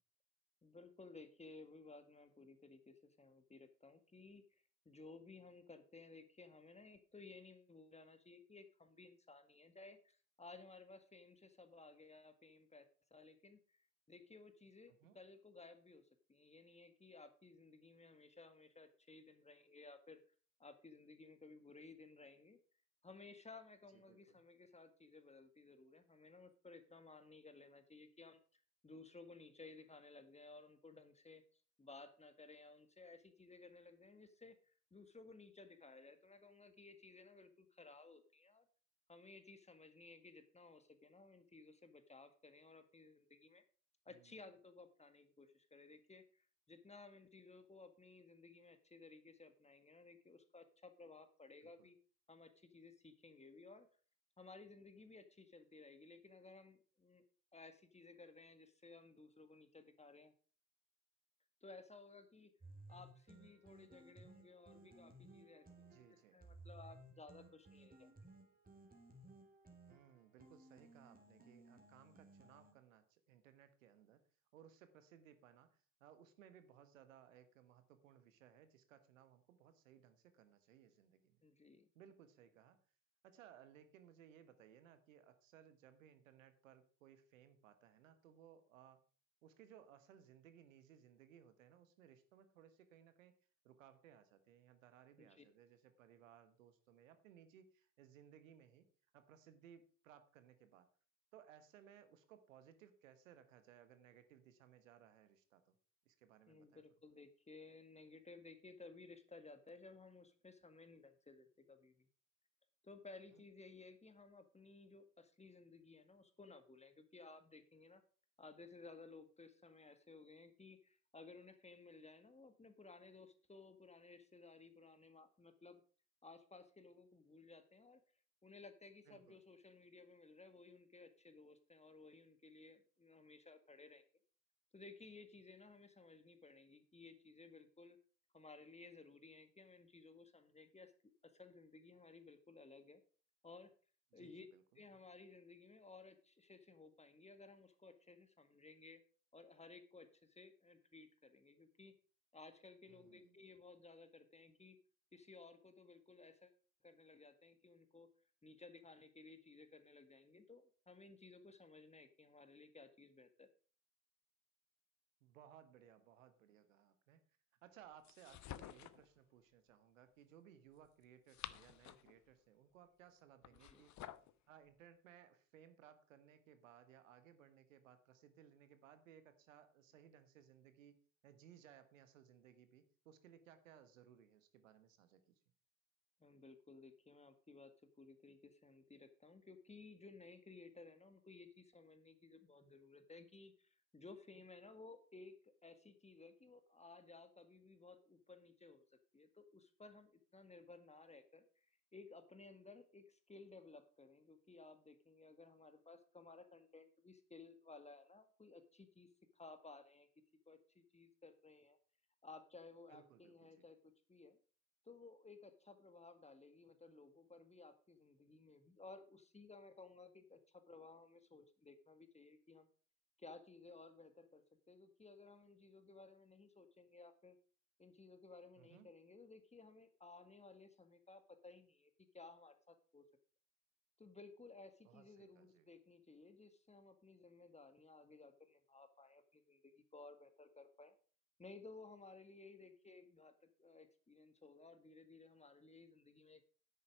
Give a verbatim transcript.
बिल्कुल, देखिए, ये भी बात मैं पूरी तरीके से सहमति रखता हूँ कि जो भी हम करते हैं, देखिए, हमें ना एक तो ये नहीं भूल जाना चाहिए कि एक हम भी इंसान ही हैं। चाहे आज हमारे पास फ़ेम से सब आ गया, फ़ेम, पैसा, लेकिन देखिए, वो चीज़ें हुँ, हुँ। कल को गायब भी हो सकती हैं। ये नहीं है कि आपकी ज़िंदगी में हमेशा-हमेशा अच्छे ही दिन रहेंगे या फिर आपकी ज़िंदगी में कभी बुरे ही दिन रहेंगे। हमेशा मैं जी, कहूँगा कि बिल्कुल। समय के साथ चीज़ें बदलती ज़रूर हैं। हमें ना उस पर इतना मान नहीं कर लेना चाहिए कि हम दूसरों को नीचा ही दिखाने लग जाएँ और उनको ढंग से बात ना करें या उनसे ऐसी चीज़ें करने लग जाएँ जिससे दूसरों को नीचा दिखाया जाए। तो मैं कहूँगा कि ये चीज़ें ना बिल्कुल ख़राब होती हैं और हमें ये चीज़ समझनी है कि जितना हो सके ना हम इन चीज़ों से बचाव करें और अपनी ज़िंदगी में अच्छी हुँ। आदतों को अपनाने की कोशिश करें। देखिए, जितना हम इन चीज़ों को अपनी ज़िंदगी में अच्छे तरीके से अपनाएँगे ना, देखिए उसका अच्छा प्रभाव पड़ेगा बिल्कुल। भी, हम अच्छी चीज़ें सीखेंगे भी और हमारी ज़िंदगी भी अच्छी चलती रहेगी। लेकिन अगर हम उम, ऐसी चीज़ें कर रहे हैं जिससे हम दूसरों को नीचा दिखा रहे हैं, तो ऐसा होगा कि आपसी भी थोड़े झगड़े होंगे और भी काफ़ी चीज़ें ऐसी होंगी जी, जी। जिसमें मतलब आप ज़्यादा खुश नहीं रहेंगे। हुँ, बिल्कुल सही कहा आपने कि अ, काम का चुनाव करना च इंटरनेट के अंदर और उससे प्रसिद्धि पाना अ, उसमें भी बहुत ज़्यादा एक महत्वपूर्ण विषय है, जिसका चुनाव हमको बहुत सही ढंग से करना चाहिए ज़िंदगी में। जी। बिल्कुल सही कहा। अच्छा, लेकिन मुझे ये बताइए ना कि अक्सर जब भी इंटरनेट पर कोई फ़ेम पाता है ना, तो वो अ, उसकी जो असल ज़िंदगी, निजी ज़िंदगी होते हैं ना, उसमें रिश्तों में थोड़ी-सी कहीं न कहीं रुकावटें आ जाती हैं या दरारें भी आ जी। जाती हैं। जैसे परिवार, दोस्तों में या अपनी निजी ज़िंदगी में ही अ, प्रसिद्धि प्राप्त करने के बाद। तो ऐसे में उसको पॉज़िटिव कैसे रखा जाए अगर नेगेटिव दिशा में जा रहा है रिश्ता तो? इसके बारे में हुँ, बताएँ थोड़ा। बिल्कुल, देखिए, नेगेटिव देखिए तभी रिश्ता जाता है जब हम उसमें समय नहीं ढंग से देते कभी भी। तो पहली हुँ, हुँ। चीज़ यही है कि हम अपनी जो असली ज़िंदगी है ना, उसको ना भूलें क्योंकि आप देखेंगे ना, आधे से ज़्यादा लोग तो इस समय ऐसे हो गए हैं कि अगर उन्हें फ़ेम मिल जाए ना, वो अपने पुराने दोस्तों, पुराने रिश्तेदारी, पुराने मा मतलब आस-पास के लोगों को भूल जाते हैं और उन्हें लगता है कि सब जो बिल्कुल। सोशल मीडिया पे मिल रहा है, वही उनके अच्छे दोस्त हैं और वही उनके लिए हमेशा खड़े रहेंगे। तो देखिए, ये चीज़ें ना हमें समझनी पड़ेंगी कि ये चीज़ें बिल्कुल हमारे लिए ज़रूरी हैं कि हम इन चीज़ों को समझें कि असली असल ज़िंदगी हमारी बिल्कुल अलग है और जी, ये जी, बिल्कुल। चीज़ें हमारी ज़िंदगी में और अच्छे से हो पाएँगी अगर हम उसको अच्छे से समझेंगे और हर एक को अच्छे से अ, ट्रीट करेंगे। क्योंकि आजकल के लोग हुँ, देखिए ये बहुत ज़्यादा करते हैं कि किसी और को तो बिल्कुल ऐसा करने लग जाते हैं कि उनको नीचा दिखाने के लिए चीज़ें करने लग जाएँगे। तो हमें इन चीज़ों को समझना है कि हमारे लिए क्या चीज़ बेहतर है। बहुत बढ़िया, बहुत बढ़िया कहा आपने। अच्छा, आपसे आखिर में यही प्रश्न पूछना चाहूँगा कि जो भी युवा क्रिएटर्स हैं या नए क्रिएटर्स हैं, उनको आप क्या सलाह देंगे कि अ, इंटरनेट में फ़ेम प्राप्त करने के बाद या आगे बढ़ने के बाद, प्रसिद्धि लेने के बाद भी एक अच्छा सही ढंग से ज़िंदगी अ, जी जाए अपनी असल ज़िंदगी भी, तो उसके लिए क्या-क्या ज़रूरी है? उसके बारे में साझा कीजिए। अ, बिल्कुल, देखिए, मैं आपकी बात से पूरी तरीके से सहमति रखता हूँ क्योंकि जो नए क्रिएटर हैं ना, उनको ये चीज़ समझने की ज बहुत ज़रूरत है कि जो फ़ेम है ना, वो एक ऐसी चीज़ है कि वो आ-जा कभी भी बहुत ऊपर-नीचे हो सकती है। तो उस पर हम इतना निर्भर ना रहकर एक अपने अंदर एक स्किल डेवलप करें क्योंकि आप देखेंगे अगर हमारे पास हमारा कंटेंट भी स्किल वाला है ना, कोई अच्छी चीज़ सिखा पा रहे हैं, किसी को अच्छी चीज़ कर रहे हैं, आप चाहे वो बिल्कुल, एक्टिंग बिल्कुल। है, जी। चाहे कुछ भी है, तो वो एक अच्छा प्रभाव डालेगी मतलब लोगों पर भी, आपकी ज़िंदगी में भी और उसी का मैं कहूँगा कि एक अच्छा प्रभाव हमें सोच देखना भी चाहिए कि हम क्या चीज़ें और बेहतर कर सकते हैं। क्योंकि अगर हम इन चीज़ों के बारे में नहीं सोचेंगे या फिर इन चीज़ों के बारे में हुँ, नहीं हुँ। करेंगे, तो देखिए हमें आने वाले समय का पता ही नहीं है कि क्या हमारे साथ हो सकता है। तो बिल्कुल ऐसी बहुत चीज़ें सही कहा। ज़रूर जी। देखनी चाहिए जिससे हम अपनी ज़िम्मेदारियाँ आगे जाकर निभा पाएँ, अपनी ज़िंदगी को और बेहतर कर पाएँ। नहीं तो वो हमारे लिए ही देखिए एक घातक अ, एक्सपीरियंस होगा और धीरे-धीरे हमारे लिए ही ज़िंदगी में एक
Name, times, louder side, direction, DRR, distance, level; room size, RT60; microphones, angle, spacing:
voice 1, 0.6-4.4 4.9-20.2 20.6-22.6 23.0-28.4 28.8-38.6 39.1-43.6 44.1-52.0 52.3-53.9 54.4-57.2 57.5-60.3 61.6-62.5 62.9-68.1 81.4-81.9 95.2-95.4 106.5-112.1 112.8-118.0 118.4-125.8 126.2-128.0 128.4-134.0 134.7-138.0 138.3-140.9 141.2-143.0 143.4-143.7 144.1-144.5 144.8-149.0 149.3-151.9 152.3-154.8 155.1-156.5 156.8-158.1 158.4-163.5 173.6-173.8 186.2-187.7 188.0-210.1 210.5-211.8 212.2-214.4 214.8-222.7 223.2-227.4 227.8-233.1 234.0-241.0 241.4-246.4, left 3 dB, 15° left, 10 dB, 1.7 m, -59 dB
voice 2, 23.9-24.4 44.1-44.5 51.6-51.9 65.9-66.4 69.9-74.2 74.5-81.4 81.9-82.8 83.2-89.0 89.4-93.4 93.6-98.9 99.1-100.9 101.3-105.7 106.0-106.8 113.3-113.4 129.1-129.4 144.1-144.8 152.9-153.4 165.2-167.2 167.6-174.0 174.5-185.3 194.3-194.4 212.9-213.6 228.6-228.9 234.8-235.7, right 9 dB, 75° right, 11 dB, 1.3 m, -63 dB
sound 1, 62.6-72.7, right 2 dB, 20° right, 3.7 m, -60 dB
sound 2, 168.0-169.1 171.0-172.2 173.4-174.3, left 13 dB, 45° left, 0.8 m, -52 dB
10.5 x 8.3 x 5.1 m, 0.39 s
figure-of-eight pair, 55°, 39 cm